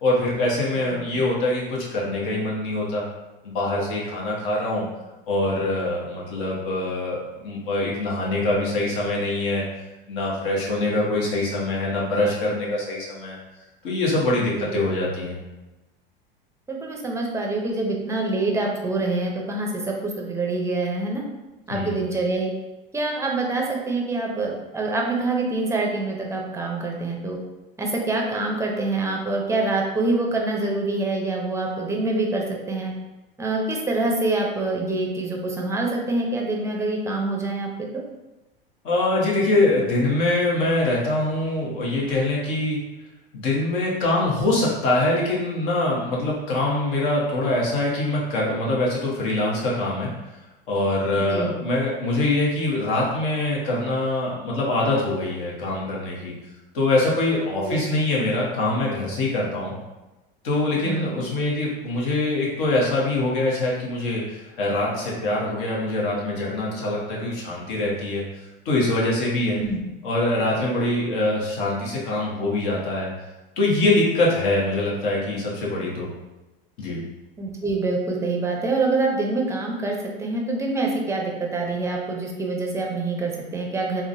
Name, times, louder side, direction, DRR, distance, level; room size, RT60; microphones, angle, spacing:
voice 1, 0.0-3.0 3.4-4.9 5.3-9.6 10.1-13.4 13.8-15.4 21.7-22.0 38.8-42.8 43.3-50.1 50.7-56.3 56.7-59.7 60.4-68.2 68.6-69.6 70.0-73.1 73.6-76.1 76.8-77.0, left 2 dB, 60° left, -4 dB, 1.1 m, -24 dB
voice 2, 16.7-21.2 21.7-22.5 22.9-27.4 27.8-32.9 33.4-37.9 51.2-51.6 57.6-57.9 60.8-61.2 69.5-69.8 77.4-84.0, right 2 dB, 10° right, 0 dB, 0.5 m, -26 dB
3.6 x 2.2 x 2.6 m, 1.1 s
hypercardioid pair, 90°, 29 cm